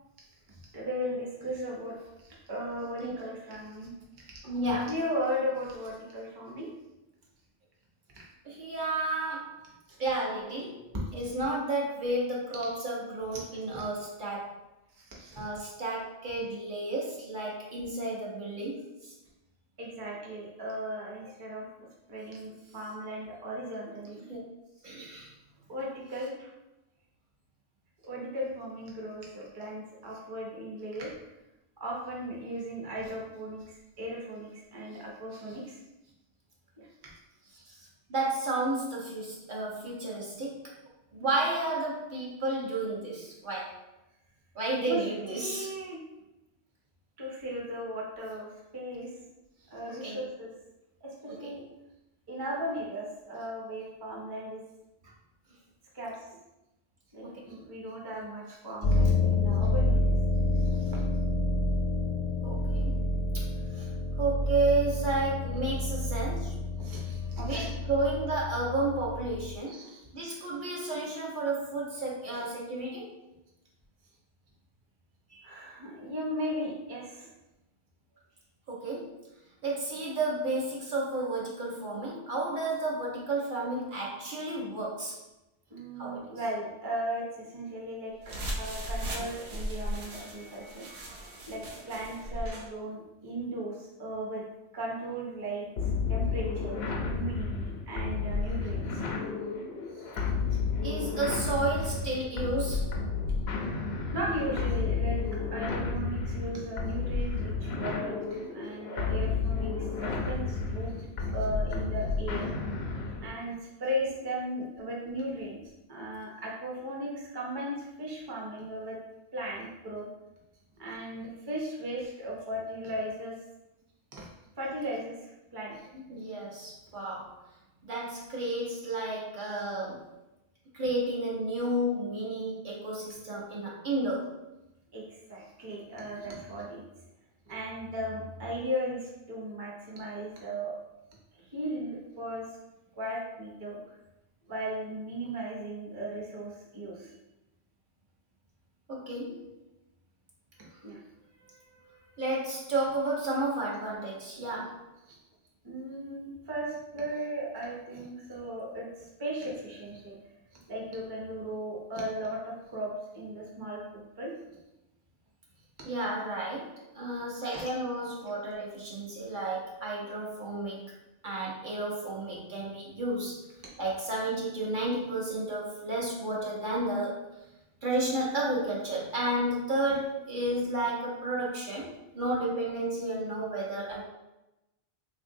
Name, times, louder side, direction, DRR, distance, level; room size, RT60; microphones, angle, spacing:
voice 1, 0.5-3.9 4.7-6.7 8.1-8.2 11.2-11.3 13.7-13.8 15.0-15.4 19.8-24.2 25.7-26.5 28.0-31.1 31.8-35.8 36.8-37.1 37.5-37.6 44.8-46.0 47.2-49.1 49.7-50.5 51.0-51.6 52.3-54.6 55.9-56.4 57.1-60.1 60.5-61.0 66.8-67.7 69.7-70.1 72.3-72.4 75.4-77.3 85.7-88.1 88.6-90.8 91.5-94.4 94.7-95.7 96.1-99.0 99.9-100.6 104.1-105.2 105.5-110.9 111.2-112.5 113.2-115.6 115.9-119.0 119.3-120.1 120.8-123.3 124.1-124.3 124.6-125.8 134.9-135.0 135.3-136.8 137.5-140.7 141.5-142.4 143.0-144.0 144.5-147.1 150.6-151.0 151.4-152.1 155.1-155.2 155.6-160.2 160.7-164.3 167.4-167.6, right 1 dB, 30° right, -3 dB, 0.5 m, -37 dB
voice 2, 4.4-4.9 8.4-9.6 10.0-10.8 11.1-14.5 15.4-19.1 24.3-24.4 24.8-25.3 37.7-40.7 41.1-43.7 44.5-45.7 49.9-50.2 51.3-51.5 57.2-57.4 62.4-63.0 63.3-63.4 63.7-63.9 64.2-66.6 67.4-69.8 70.1-73.1 75.3-75.5 78.7-79.2 79.6-85.2 86.0-86.3 100.8-102.9 125.9-127.3 127.8-130.1 130.7-134.3 148.9-149.5 152.2-154.8 165.8-170.9 171.2-173.4 173.8-177.2 177.8-184.0, right 2 dB, 55° right, -4 dB, 0.8 m, -32 dB
sound 1, 58.8-69.6, left 2 dB, 50° left, 0.4 m, -28 dB
sound 2, 88.2-92.7, equal, 85° right, 0.9 m, -37 dB
sound 3, 95.8-113.4, left 4 dB, 85° left, 0.8 m, -32 dB
3.6 x 2.6 x 2.6 m, 0.96 s
omnidirectional pair, 1.1 m